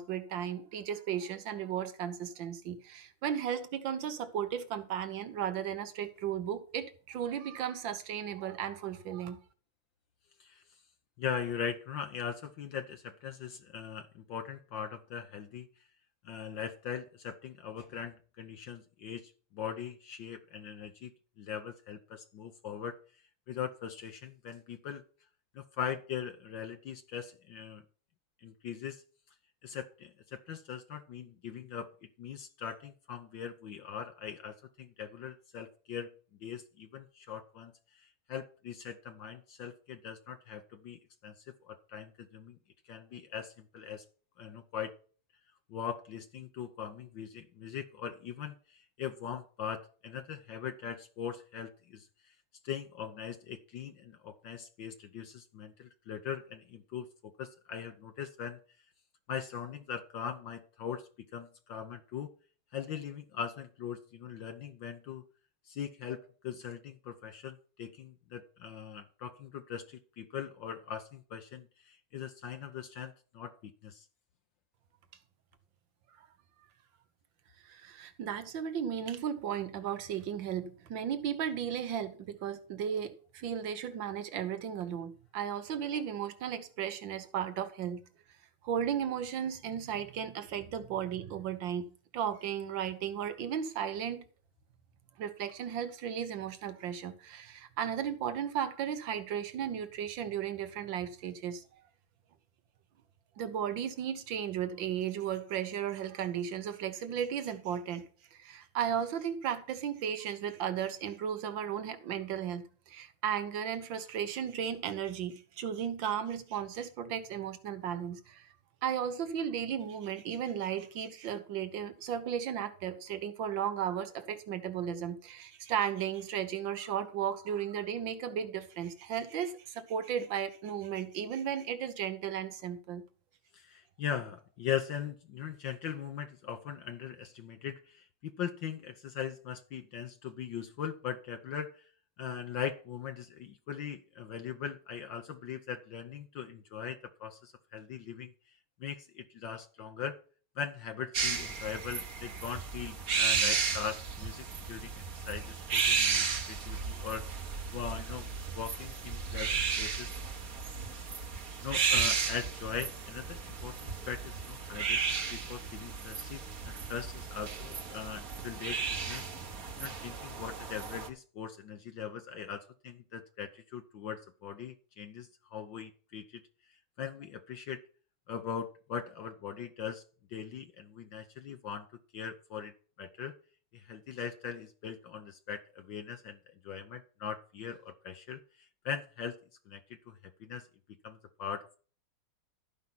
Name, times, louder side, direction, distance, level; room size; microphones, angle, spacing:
voice 1, 0.0-9.4 77.6-88.0 88.6-91.9 92.1-94.3 95.2-101.8 103.4-108.1 108.3-118.5 118.8-133.0, right 9 dB, 65° right, 1.7 m, -35 dB
voice 2, 11.2-15.7 16.2-21.1 21.4-23.0 23.5-25.0 25.5-27.8 28.4-29.0 29.6-36.1 36.4-42.6 42.9-44.1 44.4-44.9 45.7-52.1 52.6-58.6 59.3-62.3 62.7-65.2 65.7-74.1 133.5-141.9 142.2-150.2 150.6-157.3 157.7-160.1 160.9-161.2 161.6-169.2 169.8-176.4 177.0-177.8 178.3-180.0 180.3-181.9 182.1-183.3 183.7-189.4 189.7-190.7 191.0-191.8, left 8 dB, 65° left, 1.5 m, -40 dB
sound 1, 151.1-171.1, right 5 dB, 45° right, 1.5 m, -34 dB
13.0 x 5.4 x 6.0 m
omnidirectional pair, 2.4 m